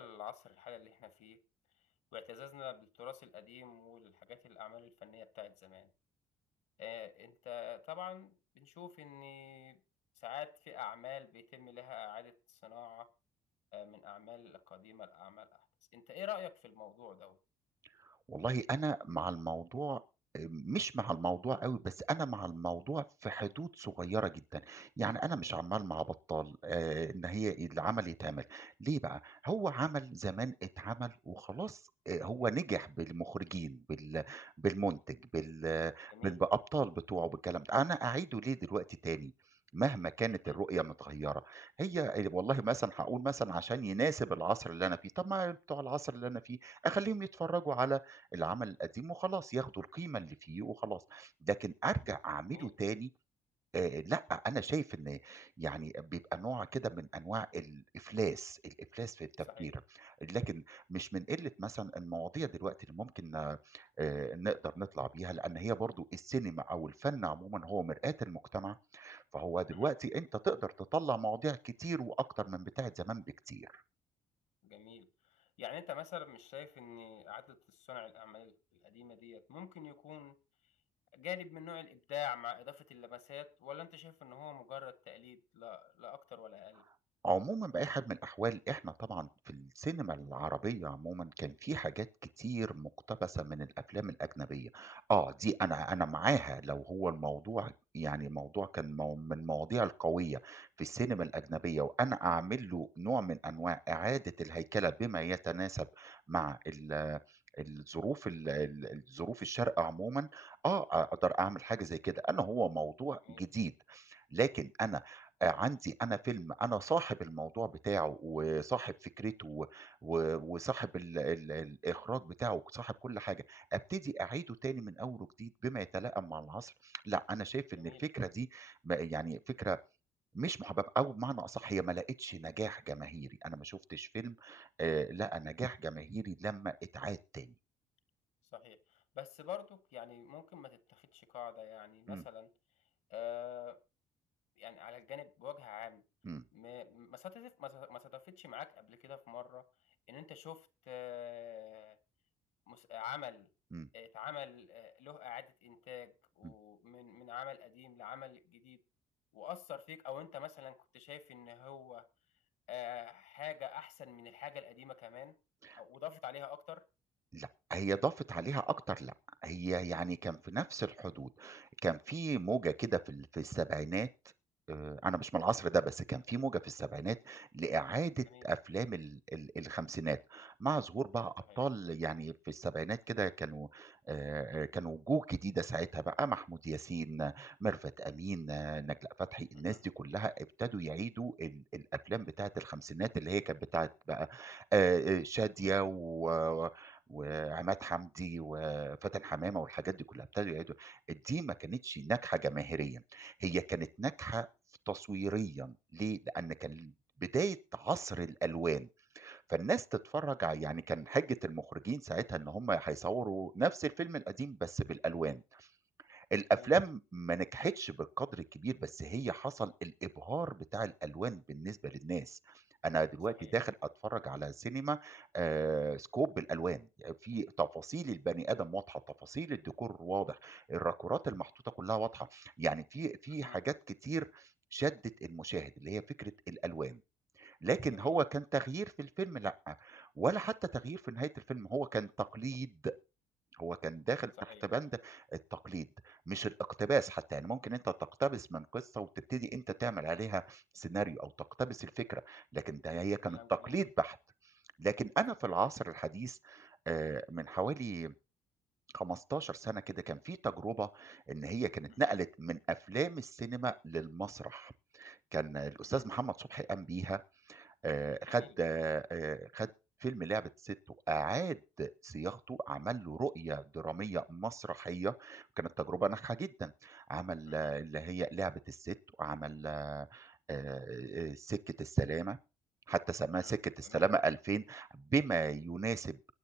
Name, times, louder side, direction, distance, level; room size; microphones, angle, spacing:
voice 1, 0.0-1.4 2.1-5.9 6.8-9.8 10.2-13.1 13.7-15.7 15.9-17.4 36.1-36.4 40.5-40.6 52.5-52.7 59.5-59.7 69.7-69.9 74.6-75.1 75.4-80.4 81.1-86.9 113.3-113.4 127.8-128.0 138.5-142.5 143.1-143.8 144.6-146.0 146.5-149.6 150.1-152.0 152.7-153.5 153.9-158.8 159.3-162.1 162.7-165.4 165.8-166.8 178.3-178.5 181.5-181.6 189.7-189.8 216.6-216.7 223.4-223.5 233.4-233.6 237.9-238.2 244.5-244.6 253.3-253.8 262.0-262.2 265.9-266.0 268.3-268.6 277.5-277.7 283.4-283.5 283.8-284.1, left 11 dB, 85° left, 0.9 m, -47 dB
voice 2, 18.0-20.0 20.3-39.3 39.7-53.1 53.7-59.3 59.6-59.7 60.0-73.8 87.2-92.1 92.4-107.2 107.5-129.8 130.3-137.5 142.1-142.2 146.2-146.4 153.7-153.9 156.4-156.5 165.6-165.8 167.3-169.1 169.4-174.1 174.7-204.5 204.9-206.9 207.2-208.9 209.2-215.7 216.1-223.7 224.1-231.5 231.8-233.7 234.0-237.0 237.4-242.9 243.5-246.5 246.8-247.9 248.2-251.3 251.6-254.2 254.8-258.1 258.9-267.2 267.5-269.7 270.0-270.7 271.1-282.4 282.9-286.3, right 4 dB, 25° right, 0.5 m, -36 dB
21.0 x 9.2 x 2.8 m
supercardioid pair, 70°, 13 cm